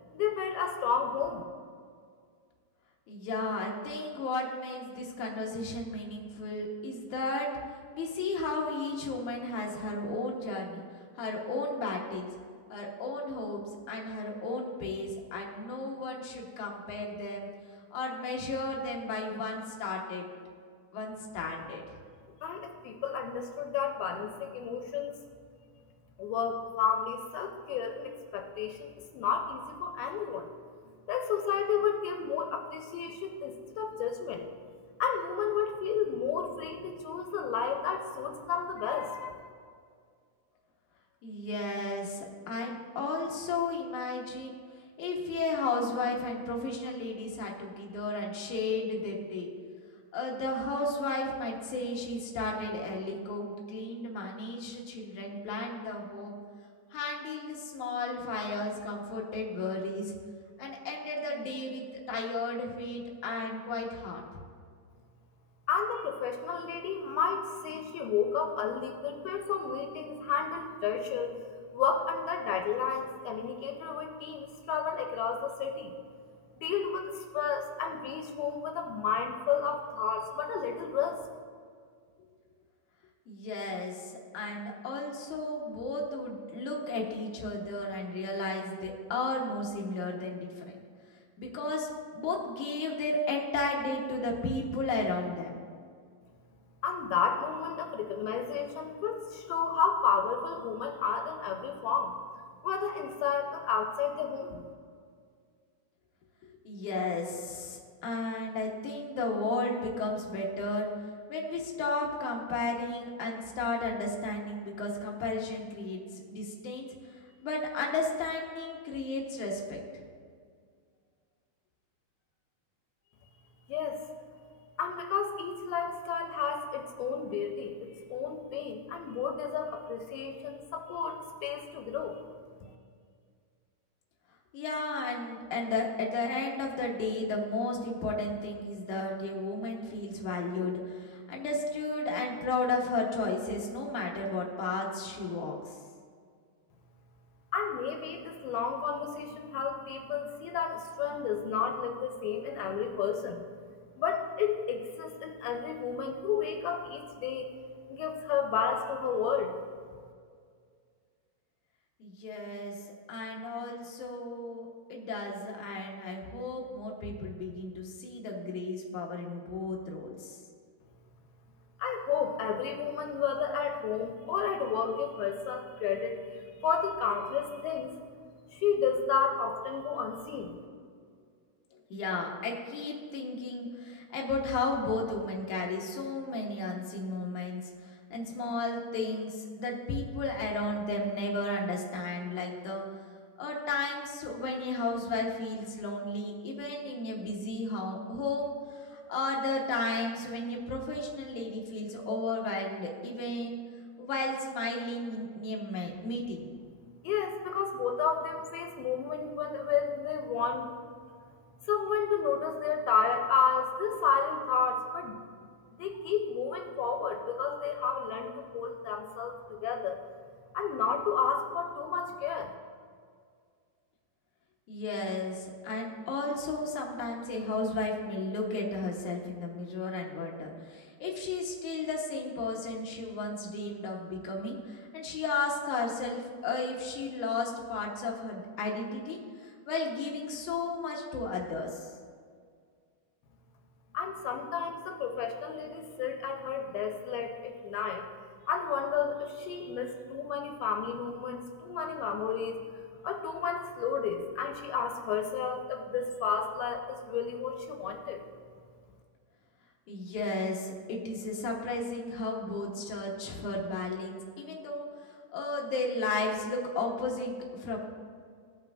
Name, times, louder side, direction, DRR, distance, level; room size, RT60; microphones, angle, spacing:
voice 1, 0.1-1.4 22.4-25.1 26.2-30.5 31.1-34.5 35.0-39.4 65.7-75.9 76.6-81.2 96.8-102.2 102.6-104.6 123.7-124.0 124.8-127.8 128.1-132.2 132.6-132.7 147.5-153.4 154.0-157.5 157.9-159.5 171.8-177.9 178.5-180.5 207.0-210.7 211.7-215.2 215.8-220.0 220.5-222.5 243.9-248.0 248.5-252.6 253.0-258.2, left 7 dB, 85° left, 4 dB, 2.5 m, -32 dB
voice 2, 3.1-7.5 7.9-10.8 11.2-12.3 12.7-17.5 17.9-20.3 20.9-21.8 41.2-44.6 45.0-49.5 50.1-56.4 56.9-60.2 60.6-64.2 83.3-90.8 91.4-95.6 106.4-110.9 111.3-120.0 134.5-145.8 162.0-162.8 163.1-170.4 181.9-192.8 193.4-203.6 204.0-206.5 224.7-241.9 259.9-267.8, left 3 dB, 70° left, -1 dB, 2.0 m, -34 dB
15.5 x 5.6 x 2.4 m, 2.1 s
omnidirectional pair, 4.5 m